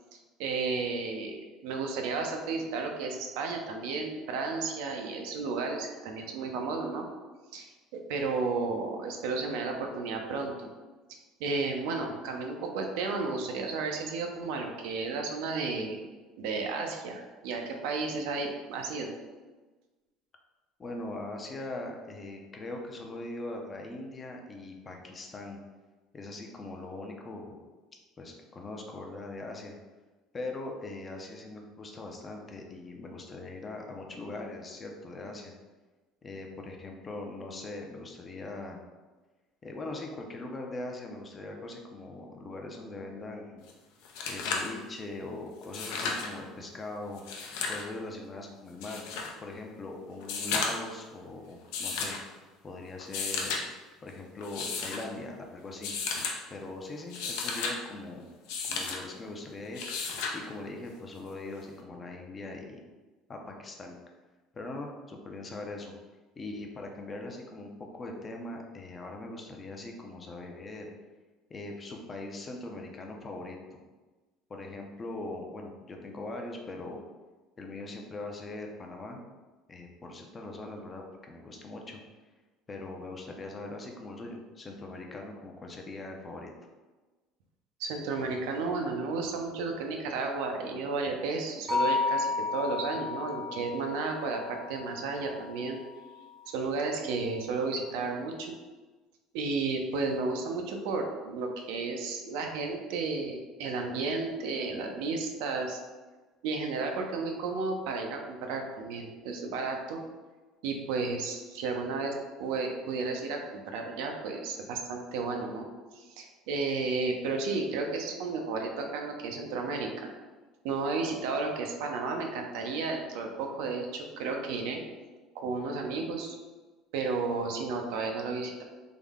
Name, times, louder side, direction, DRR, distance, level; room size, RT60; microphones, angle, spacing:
voice 1, 0.4-1.3 1.6-7.1 7.5-10.7 11.4-16.0 16.4-19.1 87.8-95.8 96.5-98.6 99.3-105.8 106.4-110.0 110.6-112.1 112.4-115.7 115.9-120.1 120.6-124.8 125.3-126.3 126.9-128.6, right 4 dB, 85° right, 3 dB, 0.6 m, -33 dB
voice 2, 20.8-25.6 26.1-27.6 28.2-29.7 30.3-35.5 36.2-38.8 39.6-43.6 44.3-49.0 49.4-52.2 52.6-53.6 54.0-55.9 56.5-58.3 58.7-62.8 63.3-64.0 64.5-65.9 66.4-70.9 71.5-73.8 74.5-77.0 77.6-79.2 79.7-82.0 82.7-86.5, left 2 dB, 20° left, 2 dB, 0.5 m, -41 dB
sound 1, 43.7-43.8 44.0-44.7 45.6-46.3 47.2-47.8 48.8-49.3 50.2-50.9 51.7-52.2 53.0-53.6 54.4-55.0 55.8-56.4 57.0-57.7 58.5-59.0 59.7-60.4 61.8-61.9, left 4 dB, 85° left, 0.6 m, -33 dB
sound 2, 91.7-95.9, left 4 dB, 35° right, 0.6 m, -33 dB
3.6 x 2.1 x 3.5 m, 1.2 s
cardioid pair, 145°, 0 cm